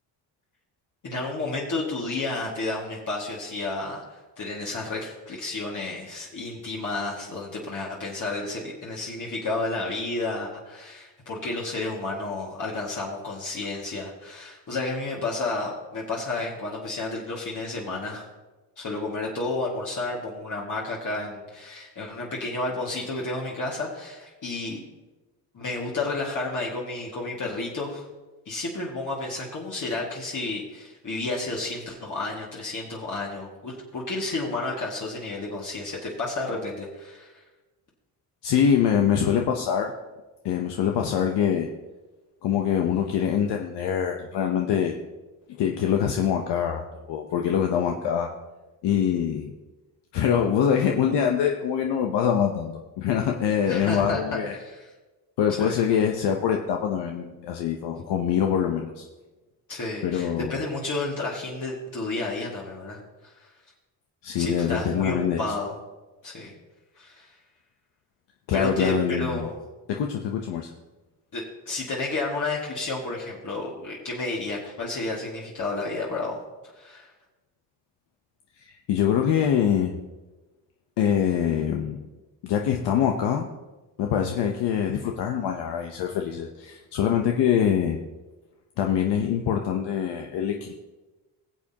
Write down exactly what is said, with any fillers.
¿En algún momento de tu día te da un espacio así a tener esas reflexiones íntimas donde te pones a pensar en el, seri- en el significado de la vida, por qué los seres humanos alcanzamos conciencia? O sea que a mí me pasa, me pasa en cuando especialmente los fines de semana suelo comer todo, almorzar, pongo una hamaca acá en, en un pequeño balconcito que tengo en mi casa y me gusta relajarme ahí con mi, con mi perrito y siempre me pongo a pensar cómo será que si vivía hace doscientos años, trescientos años, ¿por qué el ser humano alcanzó ese nivel de conciencia? ¿Te pasa de repente? Sí, me, me suele pasar, eh, me suele pasar que como que uno quiere entender realmente qué, qué es lo que hacemos acá, o por qué es lo que estamos acá. Y, pero vos sabés que últimamente como que no me pasa más tanto. Eh, es más como que puede, Sí, puede ser que sea por etapa también, así, con- conmigo por lo menos. sí. Depende Pero mucho del trajín de tu día a día también, ¿verdad? sí, Si de- estás depende muy también de eso. ocupado, sí. Pero Claro, te, claro, entiendo. pero Te escucho, te escucho, Marcelo. de- si tenés que darme una descripción, por ejemplo, ¿qué me dirías? ¿Cuál sería el significado de la vida para vos? Y yo creo que Eh, ya que estamos acá, me parece que hay que disfrutar nomás ahora y ser felices. Solamente que también es importante el equilibrio.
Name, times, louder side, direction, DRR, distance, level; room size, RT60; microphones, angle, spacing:
voice 1, 1.0-18.3 18.8-24.8 25.5-28.1 28.5-37.4 53.6-54.9 55.5-55.8 59.7-63.5 64.4-65.7 66.2-66.5 67.0-67.4 68.5-69.5 71.3-76.4 76.8-77.1, left 2 dB, 45° left, -4 dB, 2.1 m, -31 dB
voice 2, 38.4-39.9 40.4-41.7 42.4-45.0 45.6-48.3 48.8-49.5 50.1-54.5 55.4-59.0 60.0-60.6 64.2-65.4 68.5-69.5 69.9-70.7 78.6-80.0 81.0-82.0 82.4-83.5 84.0-88.0 88.8-90.7, left 8 dB, 80° left, 2 dB, 0.9 m, -24 dB
20.5 x 7.3 x 2.9 m, 1.2 s
cardioid pair, 90°, 41 cm